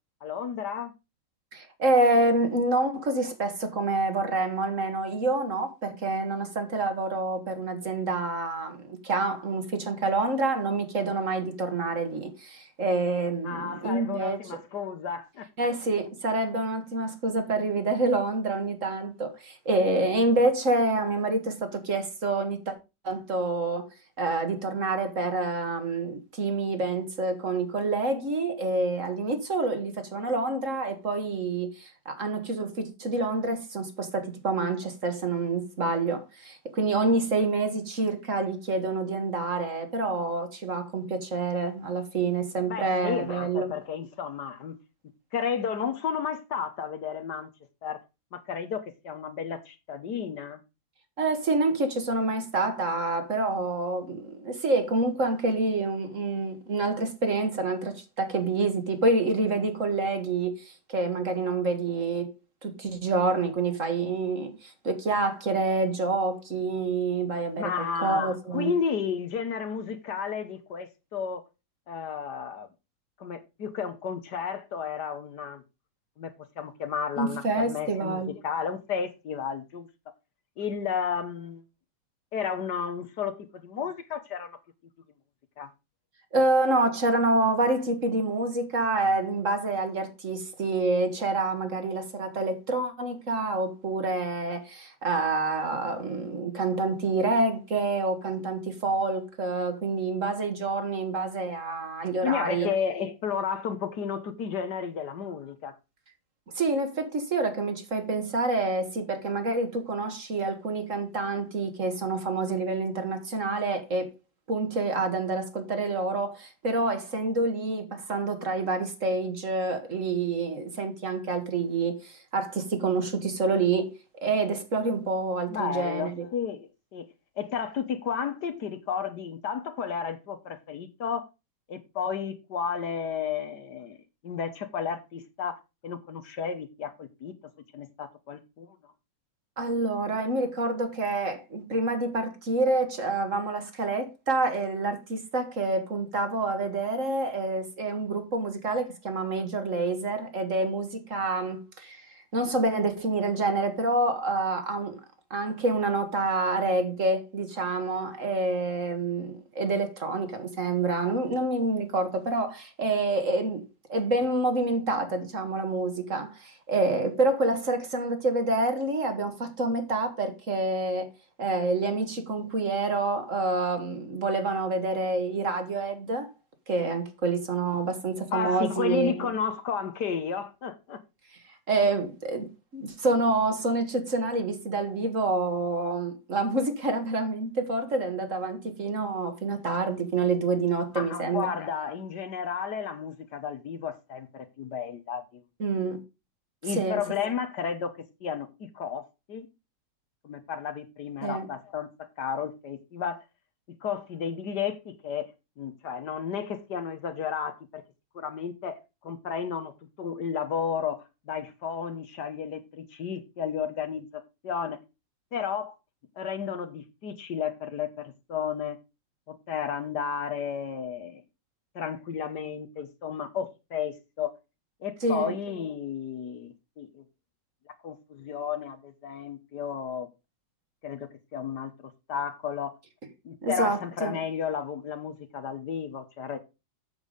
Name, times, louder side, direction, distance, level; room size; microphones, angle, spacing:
voice 1, 0.2-0.9 13.4-15.5 42.7-44.8 45.3-47.5 47.8-48.0 48.3-50.6 67.6-71.4 71.9-72.7 73.2-75.6 76.2-79.9 80.6-81.6 82.3-84.6 85.6-85.7 102.2-105.7 125.5-127.1 127.4-131.3 131.7-137.3 137.7-138.9 178.3-181.0 190.9-195.4 196.6-199.5 200.2-203.2 203.8-205.3 205.6-207.8 208.1-209.7 210.0-214.8 215.3-215.8 216.2-218.8 219.3-221.2 221.7-224.3 224.8-227.0 227.8-230.1 230.8-231.7 232.1-232.7 233.2-236.4, left 7 dB, 65° left, 1.6 m, -32 dB
voice 2, 1.5-14.4 15.6-22.7 23.0-23.9 24.2-43.7 51.2-62.3 62.6-67.7 68.0-68.7 77.2-78.3 86.3-102.7 106.6-114.1 114.5-123.9 124.2-126.3 139.6-152.1 152.3-155.0 155.3-163.6 163.9-171.1 171.4-176.3 176.7-179.3 181.7-191.5 195.6-196.0 196.8-197.0 201.2-201.5 225.0-225.3 233.4-234.1, right 3 dB, 45° right, 1.9 m, -27 dB
8.2 x 7.1 x 5.0 m
omnidirectional pair, 2.0 m